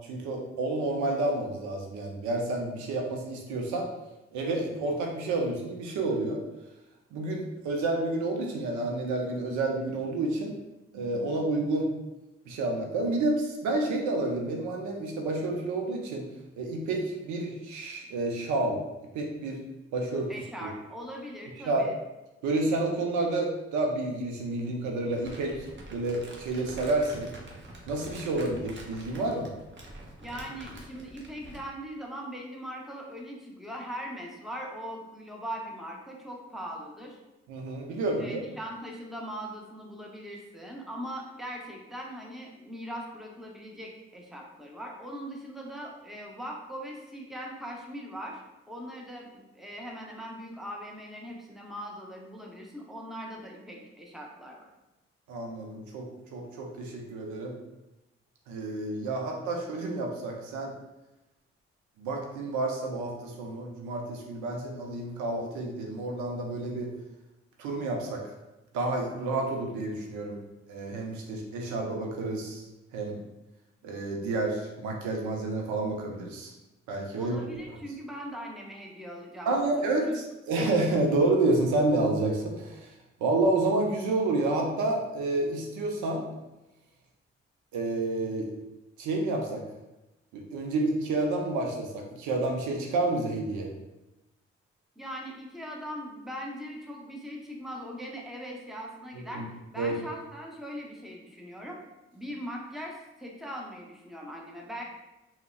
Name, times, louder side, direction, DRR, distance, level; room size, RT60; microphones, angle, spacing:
voice 1, 0.1-3.9 4.3-6.4 7.1-10.6 10.9-11.9 12.5-16.3 16.6-18.8 19.1-19.6 19.9-20.3 20.6-20.7 21.7-21.8 22.4-25.6 25.9-27.3 27.9-29.5 37.5-38.4 55.3-57.5 58.5-60.7 62.0-66.9 67.6-68.3 68.7-70.4 70.7-72.6 72.9-73.2 73.8-76.5 76.9-77.3 79.5-82.9 83.2-86.2 87.7-88.5 89.0-89.6 90.3-93.7 99.3-99.5 99.8-99.9, right 2 dB, 80° right, 1 dB, 0.5 m, -29 dB
voice 2, 20.3-21.9 30.2-37.2 38.2-54.7 77.2-79.8 80.1-80.2 95.0-99.4 99.7-101.8 102.1-104.8, equal, ahead, -1 dB, 0.7 m, -40 dB
Crumpling crinkling, 25.1-31.7, right 1 dB, 40° right, 0.8 m, -46 dB
3.4 x 2.1 x 2.2 m, 0.99 s
supercardioid pair, 45°, 29 cm